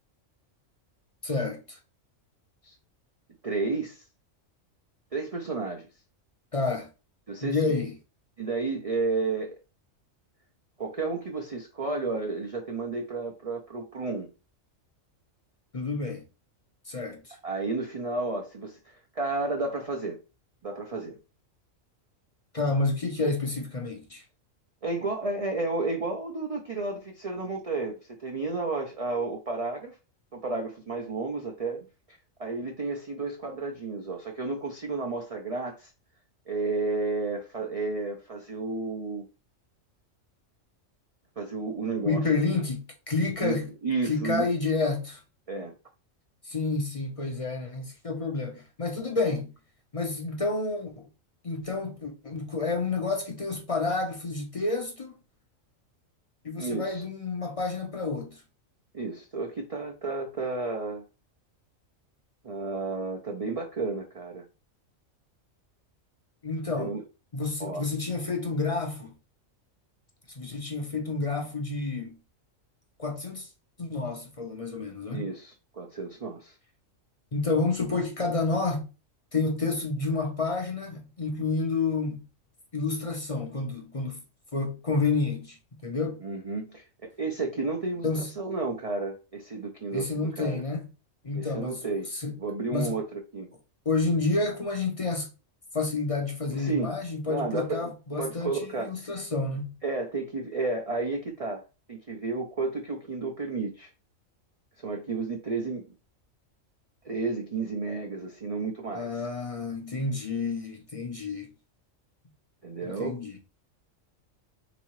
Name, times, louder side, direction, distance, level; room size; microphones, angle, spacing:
voice 1, 1.2-1.8 6.5-6.9 7.4-8.0 15.7-16.2 16.9-17.4 22.5-24.2 42.0-43.7 44.0-45.2 46.4-49.5 49.9-51.1 51.4-55.1 56.4-58.4 66.4-67.0 67.3-69.1 70.4-72.2 73.0-73.5 73.8-75.2 77.3-78.9 79.3-82.2 82.7-84.2 84.5-86.2 88.0-88.3 89.9-90.8 91.2-92.3 92.7-93.0 93.9-95.3 95.7-99.7 108.9-111.5 112.8-113.4, left 3 dB, 40° left, 0.5 m, -29 dB
voice 2, 3.4-4.0 5.1-5.9 7.3-7.6 8.4-9.6 10.8-14.3 17.4-20.2 20.6-21.2 24.8-29.9 30.3-35.9 36.5-39.3 41.4-42.6 43.4-44.5 45.5-45.7 56.6-57.0 58.9-61.0 62.4-64.4 66.8-67.0 67.6-67.9 75.1-76.5 86.2-88.1 88.4-90.6 91.3-92.1 92.4-93.5 96.5-96.9 97.3-97.9 98.2-99.2 99.8-101.6 101.9-103.9 104.8-105.9 107.0-109.2 112.6-113.2, right 3 dB, 50° right, 0.4 m, -32 dB
3.6 x 3.0 x 3.0 m
omnidirectional pair, 1.4 m